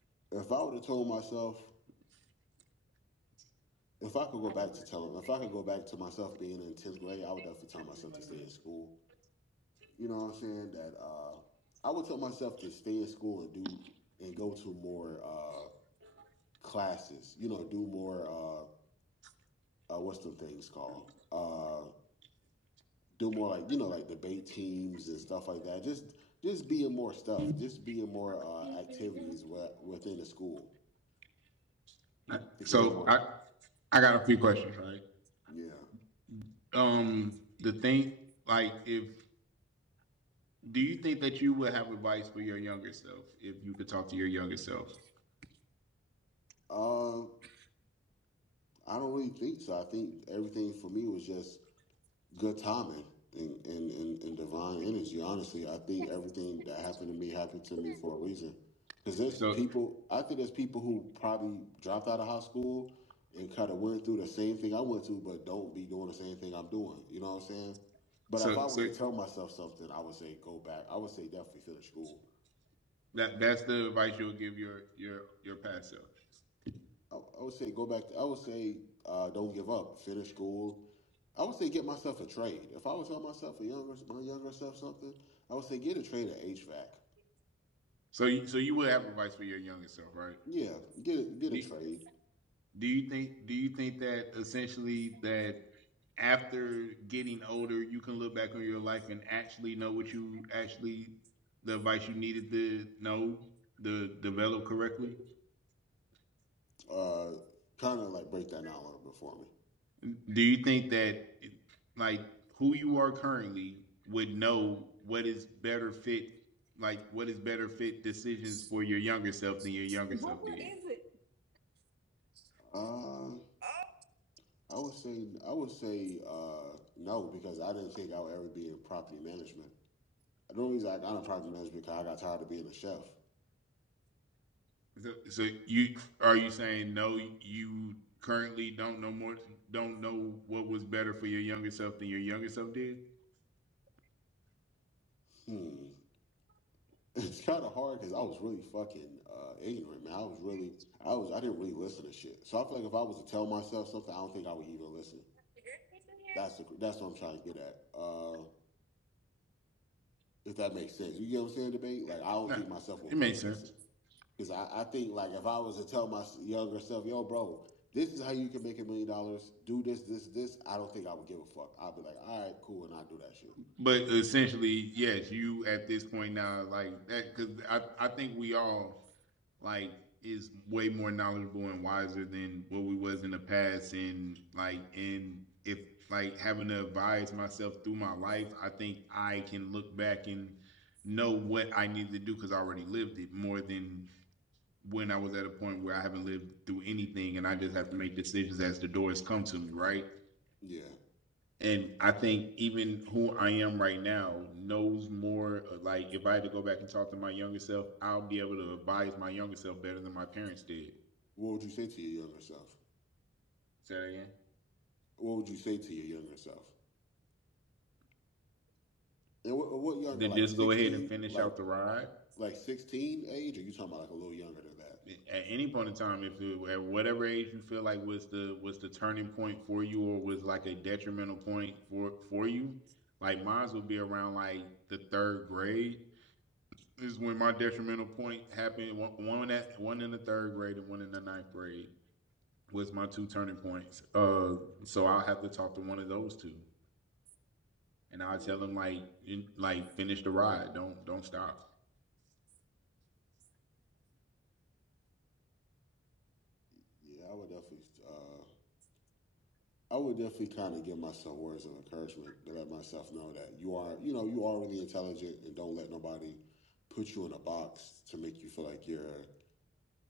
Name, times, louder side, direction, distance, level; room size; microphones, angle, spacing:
voice 1, 0.3-1.6 4.0-8.9 10.0-11.4 11.8-13.8 14.2-15.7 16.6-18.7 19.9-21.0 21.3-21.9 23.2-30.7 32.6-33.1 35.5-35.9 46.7-47.3 48.9-51.6 52.3-58.6 59.1-62.9 63.3-67.8 68.3-72.2 77.1-80.7 81.3-85.1 85.5-86.9 90.5-92.0 106.8-107.4 107.8-109.5 122.6-123.5 124.7-129.7 130.5-133.1 145.3-146.0 147.1-150.7 151.0-155.2 156.4-158.5 160.5-163.5 164.4-167.6 167.9-173.6 200.6-201.0 211.4-212.7 215.2-216.6 219.4-221.5 222.4-225.0 248.2-248.8 257.0-258.5 259.9-266.4 266.9-269.3, left 1 dB, 35° left, 1.8 m, -39 dB
voice 2, 7.7-8.5 9.8-9.9 15.5-15.7 16.0-16.2 27.4-27.5 28.6-29.3 32.3-33.2 33.9-35.0 36.3-36.5 36.7-38.1 38.5-39.1 40.6-44.9 59.4-59.5 68.4-68.9 73.1-76.1 88.1-90.4 91.5-91.6 92.7-95.6 96.2-101.1 101.6-103.4 103.8-105.1 110.0-111.2 111.4-111.6 112.0-112.2 112.6-116.2 116.8-120.6 135.0-138.0 138.2-143.0 162.5-162.6 163.1-163.6 173.6-178.9 179.6-179.9 180.2-185.4 185.6-185.8 186.1-190.5 191.0-194.1 194.8-200.0 201.6-210.9 213.9-214.3 220.1-222.1 225.1-232.7 233.2-236.0 237.0-241.9 242.7-246.6 248.1-251.5, right 3 dB, 75° right, 2.1 m, -34 dB
voice 3, 54.8-55.1 56.0-56.1 56.6-56.7 57.8-58.0 95.1-95.2 100.3-100.4 105.2-105.3 118.4-118.7 119.6-121.0 122.4-122.5 122.7-122.9 123.6-123.9 150.5-150.6 155.6-156.4 164.1-164.2, right 4 dB, 60° right, 1.6 m, -44 dB
27.5 x 18.5 x 6.2 m
head